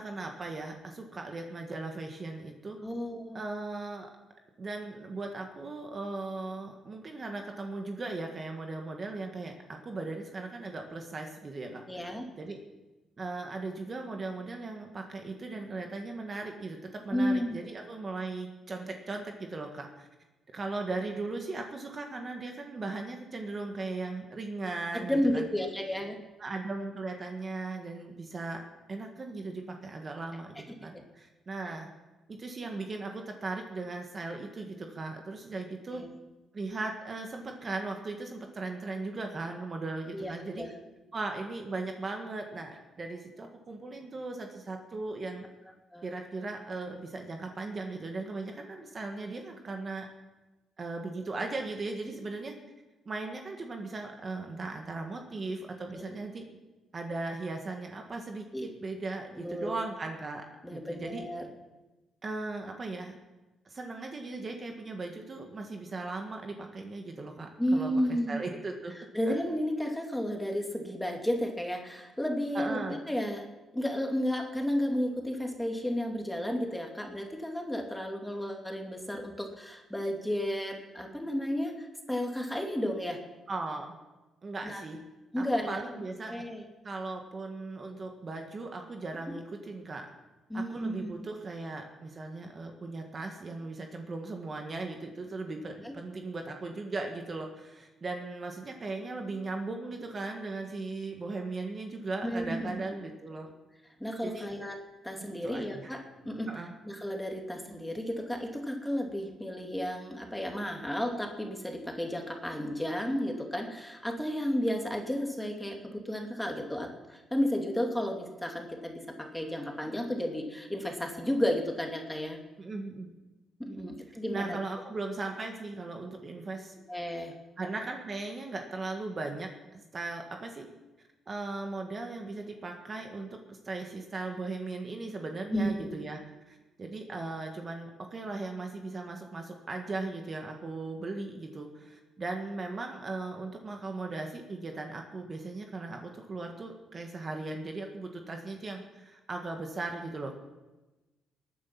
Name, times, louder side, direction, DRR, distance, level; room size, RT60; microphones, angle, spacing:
voice 1, 0.0-2.8 3.3-4.1 4.6-12.6 13.2-20.1 20.5-25.5 26.4-28.6 28.9-30.6 30.8-31.9 32.3-36.0 36.5-40.7 41.1-45.5 46.0-50.1 50.8-52.5 53.1-56.4 56.9-58.5 58.8-60.4 60.7-61.2 62.2-63.1 63.7-68.9 69.3-69.4 72.5-73.0 83.5-84.0 84.4-85.0 85.4-86.4 86.8-90.1 90.5-103.5 104.2-104.5 105.4-106.0 106.5-106.7 122.6-123.1 123.7-123.9 124.3-126.8 127.6-130.7 131.3-136.2 136.5-150.3, right 3 dB, 35° right, 3 dB, 1.8 m, -38 dB
voice 2, 2.8-3.4 11.9-12.3 17.1-17.6 24.9-26.2 30.7-31.0 35.9-36.1 40.1-40.7 45.9-46.1 55.9-56.0 58.5-58.7 59.3-59.8 60.6-61.4 67.6-68.4 69.1-73.4 73.7-83.2 84.6-84.8 85.3-85.8 86.3-86.6 90.5-91.1 95.8-95.9 102.2-102.8 104.0-104.8 105.0-106.5 106.8-122.4 123.6-124.6 126.9-127.3 135.5-136.0, equal, 5° left, 2 dB, 2.6 m, -32 dB
19.0 x 9.5 x 6.0 m, 1.1 s
cardioid pair, 90°, 0 cm